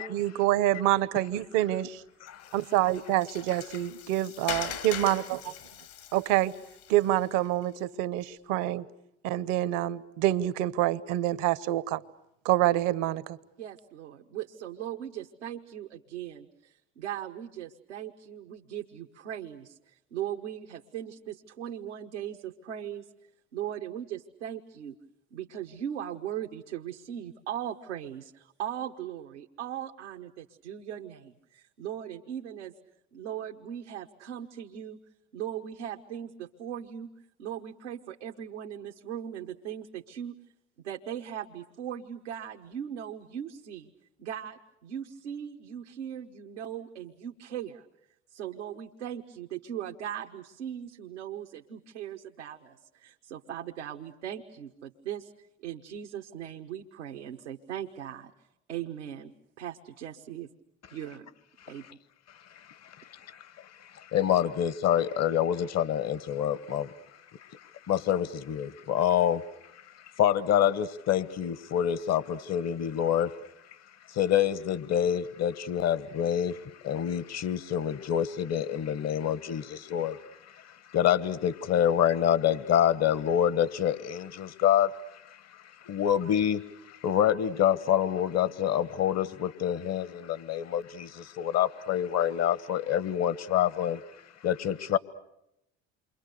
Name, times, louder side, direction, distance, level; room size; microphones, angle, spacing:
voice 1, 0.0-2.0 2.5-5.5 6.1-6.5 6.9-8.8 9.2-12.0 12.4-13.2, right 14 dB, 65° right, 1.1 m, -27 dB
Water, 2.3-7.6, left 9 dB, 70° left, 2.8 m, -41 dB
voice 2, 13.6-23.1 23.5-25.0 25.3-32.7 33.1-35.0 35.3-37.1 37.4-40.3 40.8-43.9 44.2-47.9 48.3-55.3 55.6-58.3 58.7-59.3 59.6-60.5 60.9-61.3 61.7-61.9, right 10 dB, 85° right, 1.2 m, -39 dB
voice 3, 62.8-66.9 67.4-69.4 70.2-73.4 74.1-80.3 80.6-85.4 85.8-94.0 94.4-95.0, left 10 dB, 50° left, 1.4 m, -27 dB
28.5 x 24.0 x 6.8 m
hypercardioid pair, 65°, 34 cm